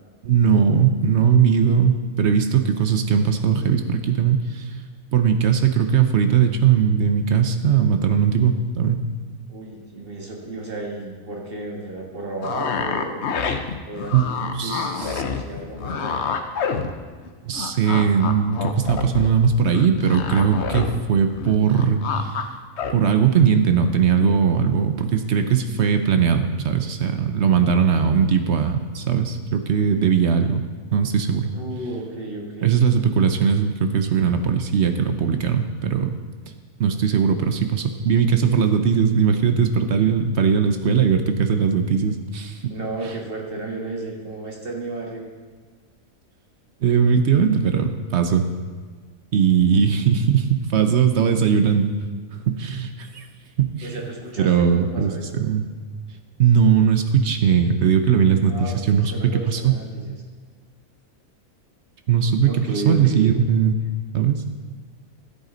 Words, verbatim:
No, no, amigo, pero he visto que cosas que han pasado heavies por aquí también. Por mi casa, creo que afuera, de hecho, de, de mi casa mataron a un tipo también. Uy, y eso, y, o sea, ¿y por qué? O sea, ¿por robarle o, o así físico, o sea, algo más grave? Se, creo que estaba pasando nada más por ahí, pero creo que fue por, por algo pendiente, ¿no? Tenía algo, algo, porque creo que se fue planeado, ¿sabes? O sea, lo mandaron a un tipo a, ¿sabes? Creo que debía algo, no estoy seguro. Uh, ok, ok. Esas son las especulaciones, creo que subieron a la policía, que lo publicaron, pero no estoy seguro, pero sí pasó. Vi mi casa por las noticias, imagínate despertar para ir a la escuela y ver tu casa en las noticias. No, qué fuerte, ¿no? Yo le decir, como, este es mi barrio. Eh, efectivamente, pero pasó. Y pasó, estaba desayunando. O sea, ¿tú escuchaste cuando Pero, pasó pues, eso? eh, no, no escuché. Te digo que lo vi en las Ah, noticias. ok, Yo no solo supe lo qué viste pasó. en las noticias. Yo no supe qué Ok, pasó al ok. día siguiente, ¿sabes?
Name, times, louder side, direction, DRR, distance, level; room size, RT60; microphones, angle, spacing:
voice 1, 0.2-4.7 5.1-9.0 14.1-14.3 14.6-15.2 17.5-22.4 22.9-30.6 30.9-31.5 32.6-36.2 36.8-42.6 46.8-48.5 49.3-51.9 52.5-53.3 53.6-53.9 54.4-55.6 56.4-59.8 62.1-62.5 62.9-63.8 64.1-64.4, right 7 dB, 60° right, 7 dB, 0.9 m, -19 dB
voice 2, 9.5-13.2 13.9-16.4 31.5-32.7 42.7-45.2 53.8-55.4 58.5-60.2 62.5-63.3, right 2 dB, 40° right, -1 dB, 1.9 m, -33 dB
sound 1, 12.4-17.3 17.6-21.0 21.3-22.4 22.8-22.9, left 6 dB, 60° left, 1.0 m, -27 dB
13.5 x 8.3 x 3.9 m, 1.5 s
omnidirectional pair, 1.4 m